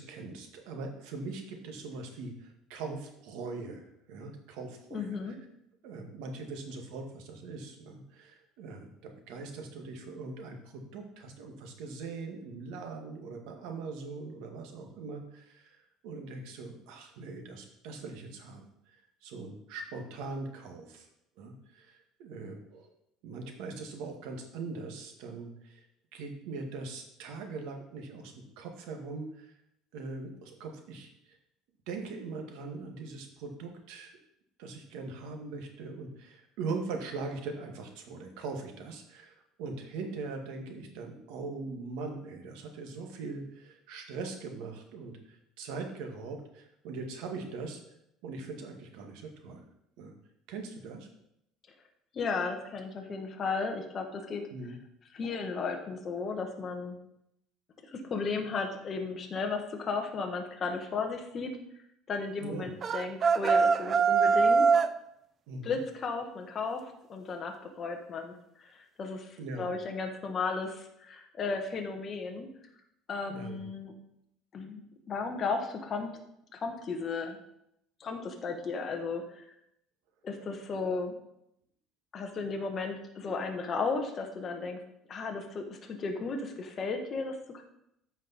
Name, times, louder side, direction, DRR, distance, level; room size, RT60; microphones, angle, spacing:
voice 1, 0.0-5.4 5.8-21.1 21.4-22.9 23.2-25.8 26.1-29.5 29.9-31.4 31.9-34.1 34.6-47.8 48.2-49.6 50.0-50.1 50.5-51.1 54.5-54.8 62.4-62.7 65.5-65.8 69.4-69.7 73.3-73.6, right 3 dB, 75° right, 4 dB, 1.8 m, -41 dB
voice 2, 4.9-5.3 52.1-54.4 55.1-57.0 57.9-61.6 62.1-64.7 65.6-66.8 67.1-72.5 73.1-73.9 74.5-74.8 75.1-76.1 76.5-77.4 78.0-79.4 80.2-81.1 82.1-84.8 85.1-87.6, left 4 dB, 30° left, 3 dB, 1.3 m, -34 dB
sound 1, 62.8-65.0, right 5 dB, 35° right, 0.4 m, -23 dB
14.0 x 5.1 x 4.1 m, 0.78 s
cardioid pair, 150°, 0 cm